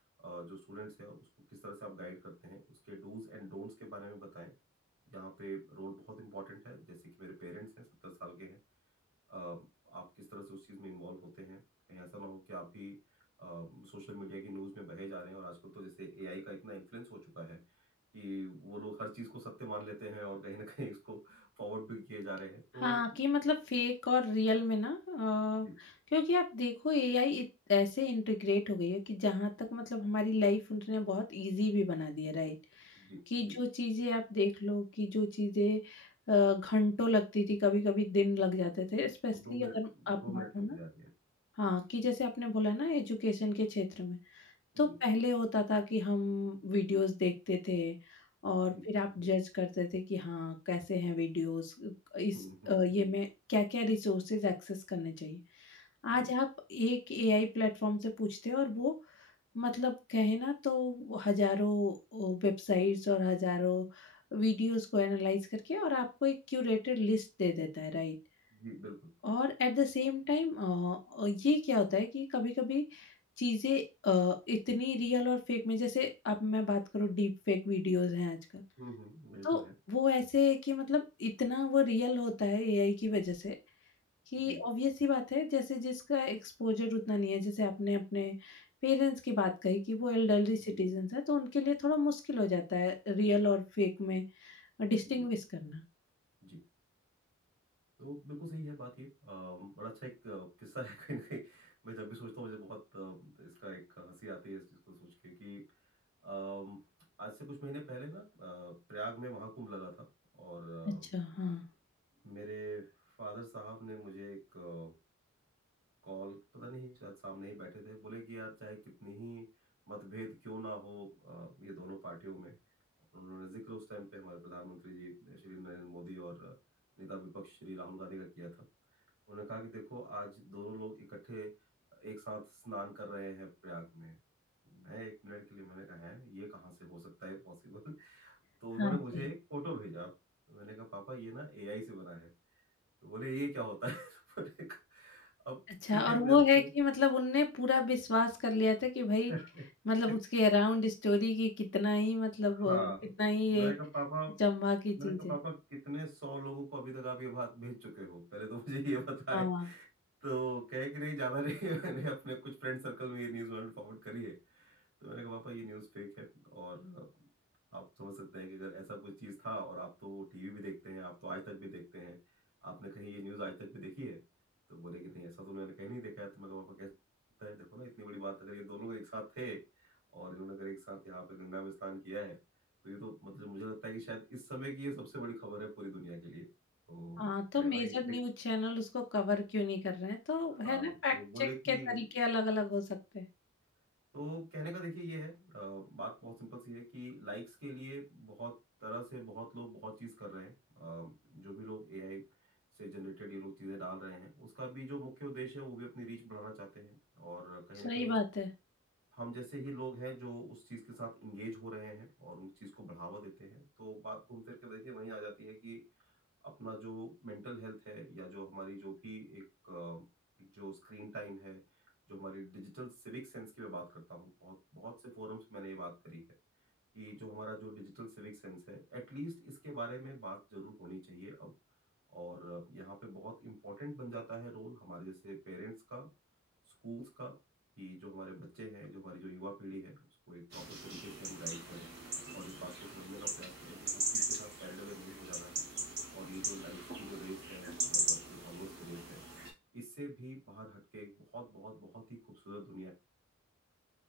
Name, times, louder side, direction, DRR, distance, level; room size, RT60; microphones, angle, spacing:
voice 1, 0.2-1.2 1.6-2.6 2.9-4.5 5.1-8.6 9.3-9.7 9.9-11.6 11.9-13.0 13.4-17.6 18.1-23.2 25.6-25.7 33.0-33.6 39.3-41.1 44.7-45.0 48.7-48.9 49.2-49.3 52.3-53.0 56.2-56.3 68.5-69.1 78.8-79.7 84.4-84.6 90.7-90.8 95.1-95.2 96.4-96.6 98.0-105.6 106.2-106.8 107.2-110.1 110.3-111.1 112.2-112.9 113.2-114.9 116.0-119.5 119.9-122.6 123.1-126.5 127.0-128.6 129.3-131.5 131.9-134.2 134.7-140.1 140.5-142.3 143.0-145.6 145.9-146.7 149.3-149.6 150.0-150.1 152.5-153.1 153.5-154.4 154.9-159.9 160.2-167.1 167.7-172.2 172.6-174.2 174.7-176.9 177.4-179.6 180.1-182.4 182.8-186.5 186.9-188.1 190.5-192.0 194.1-198.5 198.8-202.2 202.8-208.2 209.1-215.8 216.4-220.0 220.4-221.6 222.1-226.2 226.9-231.5 232.1-236.1 236.8-237.4 237.8-241.9 242.3-245.6 246.1-249.2 249.7-252.9, right 1 dB, 85° right, -2 dB, 2.2 m, -44 dB
voice 2, 22.8-25.7 26.1-27.4 27.7-32.6 32.8-32.9 33.3-40.8 41.6-44.2 44.8-48.0 48.4-52.3 52.7-58.9 59.5-65.4 65.7-68.2 69.2-73.1 73.4-78.6 79.4-79.6 79.9-83.5 84.3-95.8 110.9-111.6 138.8-139.3 145.9-149.3 149.9-152.9 153.2-153.7 154.4-155.3 159.3-159.7 187.2-191.1 191.7-192.8 193.1-193.3 207.8-208.5, left 4 dB, 60° left, 3 dB, 0.7 m, -31 dB
sound 1, 240.5-249.5, right 2 dB, 50° right, 1.2 m, -39 dB
4.7 x 2.0 x 2.5 m, 0.24 s
head